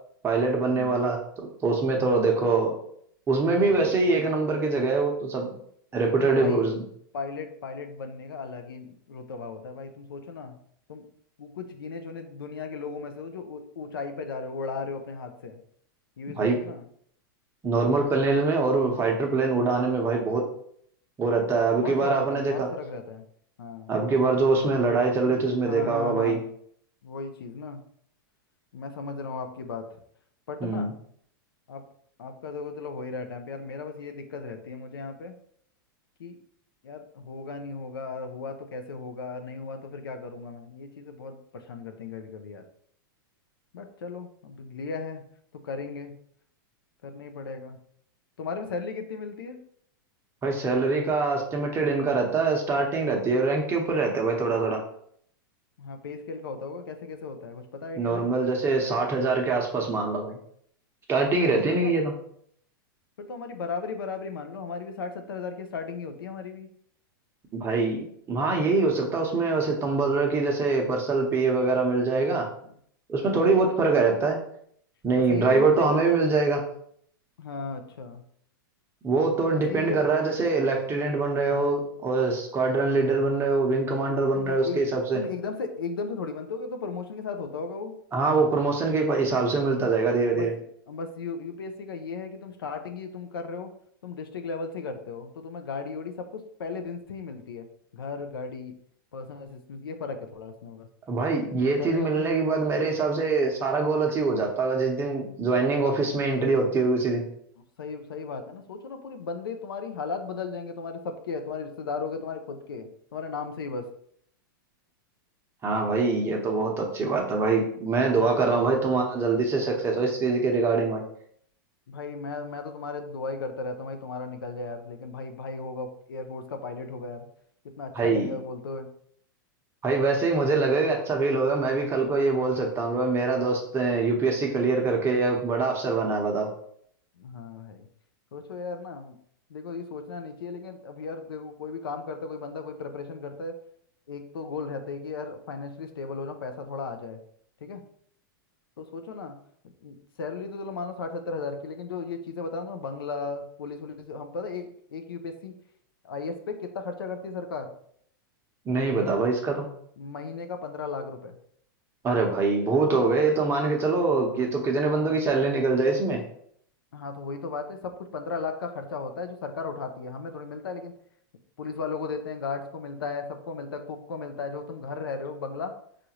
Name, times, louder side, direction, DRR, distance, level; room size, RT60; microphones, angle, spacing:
voice 1, 0.2-2.7 3.3-5.6 5.9-6.8 16.4-16.6 17.6-20.4 21.2-22.7 23.9-26.4 30.6-30.9 50.4-54.8 58.0-60.4 61.1-62.1 67.5-72.5 73.1-74.4 75.0-76.6 79.0-85.2 88.1-90.5 101.1-107.2 115.6-121.0 127.9-128.3 129.8-136.5 158.7-159.7 162.0-166.2, right 3 dB, 20° right, 1 dB, 0.8 m, -24 dB
voice 2, 3.7-4.3 5.9-6.7 7.1-10.6 10.9-11.0 11.4-15.6 16.2-16.9 21.7-23.2 23.6-23.9 25.0-26.5 27.0-27.8 28.7-30.0 30.5-30.9 31.7-31.8 32.2-35.3 36.2-36.4 36.8-42.6 43.7-45.2 45.6-46.1 47.0-47.8 48.4-49.6 55.8-58.3 61.7-61.9 63.2-66.7 73.2-73.5 75.1-76.1 77.4-78.2 79.5-80.1 81.4-81.7 83.9-84.8 85.1-87.9 90.3-90.5 90.9-93.7 94.0-97.7 97.9-98.7 99.1-100.9 101.8-102.3 104.4-104.5 107.8-113.9 118.5-118.8 121.9-127.3 127.8-128.9 137.2-137.9 138.3-139.2 139.5-143.5 144.1-147.2 147.6-147.8 148.8-149.4 149.8-155.6 156.0-157.7 160.0-161.4 164.3-164.6 165.0-165.2 166.9-170.9 171.6-175.7, left 4 dB, 85° left, 6 dB, 0.6 m, -36 dB
4.9 x 2.5 x 2.9 m, 0.65 s
hypercardioid pair, 120°, 12 cm